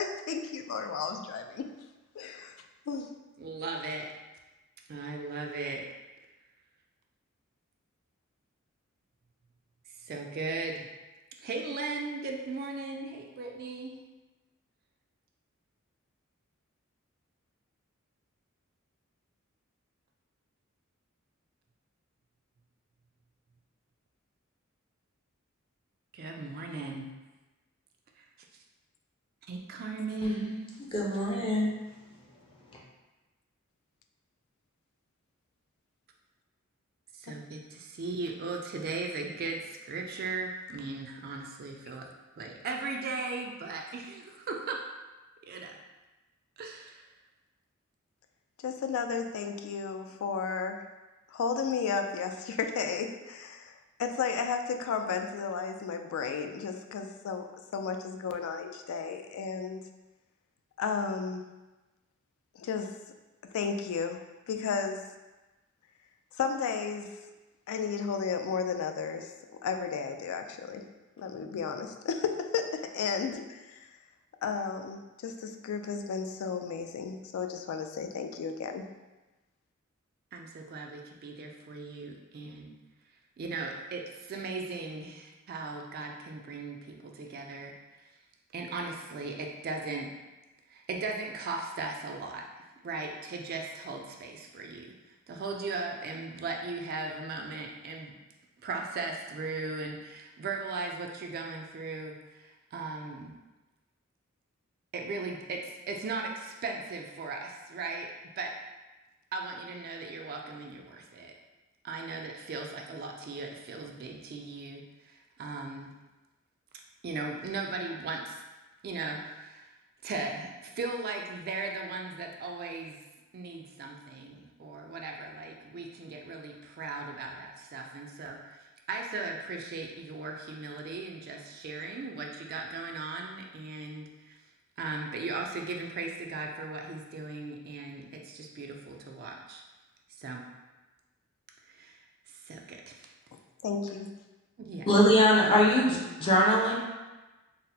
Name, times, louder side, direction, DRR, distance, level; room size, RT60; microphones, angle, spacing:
voice 1, 0.0-1.7 2.2-2.6 2.9-3.1 48.6-50.8 51.3-53.7 54.0-57.5 57.7-59.8 60.8-61.4 62.5-62.9 63.5-64.2 64.5-65.0 66.4-67.1 67.7-69.3 69.6-70.8 71.2-73.9 74.4-78.8 143.6-144.1, left 6 dB, 85° left, 6 dB, 0.3 m, -33 dB
voice 2, 3.4-4.1 4.9-5.9 10.0-10.9 11.4-14.0 26.1-27.1 28.2-28.3 29.5-30.7 37.2-42.1 42.4-44.8 45.5-45.8 46.6-47.1 80.3-82.7 83.4-87.7 88.5-90.1 90.7-92.5 92.8-94.9 95.3-98.1 98.6-103.3 104.9-108.1 108.4-108.5 109.3-111.3 111.8-115.9 117.0-118.4 118.8-119.7 120.0-123.0 123.3-128.6 128.9-134.4 134.8-139.6 140.2-140.4 141.7-142.0 142.3-143.1 144.6-144.9, right 3 dB, 45° right, 1 dB, 0.3 m, -38 dB
voice 3, 30.9-31.7 144.9-146.7, equal, 25° left, -2 dB, 0.5 m, -23 dB
4.0 x 2.0 x 2.7 m, 1.1 s
head